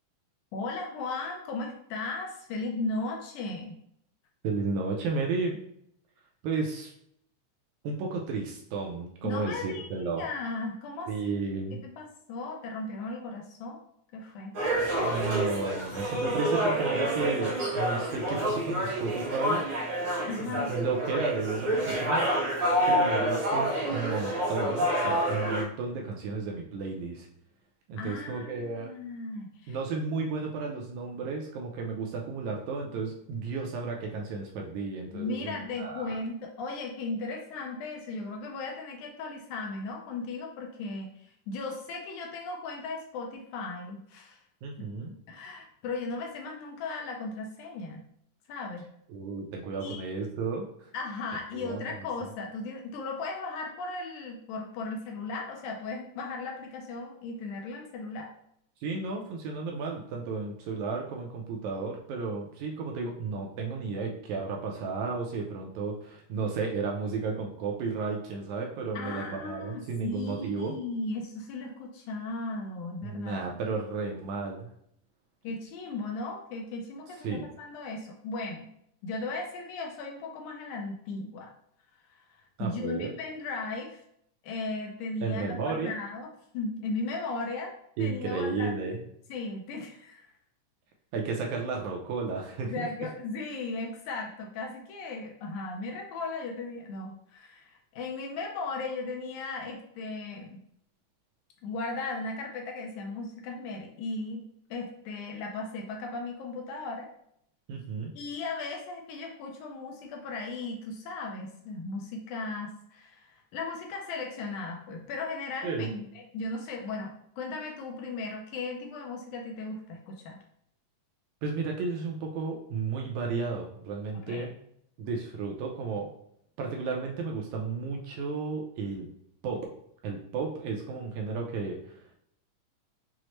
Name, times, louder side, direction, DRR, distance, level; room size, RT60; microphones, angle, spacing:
voice 1, 0.5-3.8 9.2-11.1 11.7-13.8 14.1-14.5 20.3-20.7 28.0-29.8 35.1-44.4 45.3-48.0 48.5-48.9 49.8-50.0 50.9-58.3 68.9-73.6 75.4-78.7 79.0-81.5 82.1-82.2 82.6-84.0 84.4-87.7 88.0-88.7 89.3-90.3 92.7-100.6 101.6-107.1 108.1-120.4 124.1-124.5, left 3 dB, 80° left, 1 dB, 2.0 m, -36 dB
voice 2, 4.4-5.6 6.4-6.9 7.8-10.2 11.1-11.8 15.0-19.6 20.4-22.3 22.9-27.3 27.9-28.9 29.7-36.2 44.6-45.1 49.1-50.9 51.5-51.8 58.8-70.7 73.0-74.7 77.2-77.4 82.6-83.1 85.2-86.0 88.0-89.0 91.1-92.9 107.7-108.1 115.6-115.9 121.4-124.6 125.0-126.1 126.6-129.1 129.4-129.6 130.0-132.0, right 4 dB, 80° right, 1 dB, 1.9 m, -33 dB
sound 1, 14.5-25.6, right 1 dB, 60° right, 1.2 m, -28 dB
6.2 x 2.1 x 3.0 m, 0.71 s
omnidirectional pair, 3.7 m